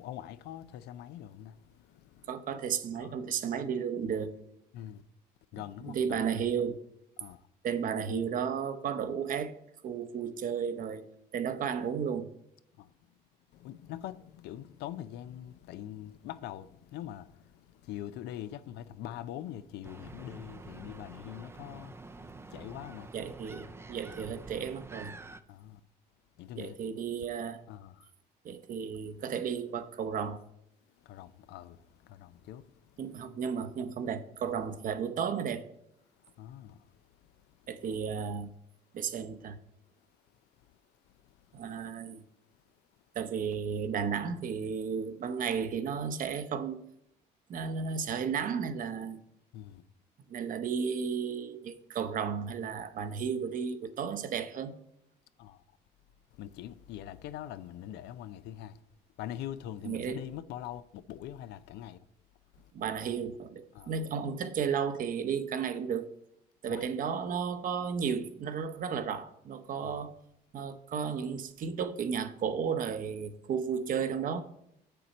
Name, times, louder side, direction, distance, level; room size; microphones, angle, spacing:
voice 1, 0.0-2.3 3.0-3.1 3.6-3.8 4.7-5.0 5.5-6.3 7.2-7.4 12.8-12.9 13.5-23.2 25.5-25.8 26.4-26.8 27.7-28.1 31.0-33.0 36.2-37.7 40.7-40.8 41.1-41.7 42.5-42.6 49.5-49.8 55.4-55.6 56.3-58.8 59.2-62.1 62.5-62.7 63.7-64.0 66.7-66.9 69.8-70.1, left 11 dB, 80° left, 0.5 m, -44 dB
voice 2, 2.3-4.3 5.9-6.8 7.6-9.5 9.8-11.0 11.3-12.3 23.1-25.1 26.6-27.6 28.4-30.4 33.0-35.6 37.7-38.5 38.9-39.6 41.5-42.2 43.1-46.8 47.5-49.2 50.3-54.7 59.8-60.2 62.7-66.1 66.6-70.2 70.5-74.4, right 7 dB, 55° right, 0.8 m, -33 dB
sound 1, 19.8-25.4, right 3 dB, 15° right, 0.5 m, -47 dB
7.6 x 6.8 x 4.1 m
cardioid pair, 110°, 17 cm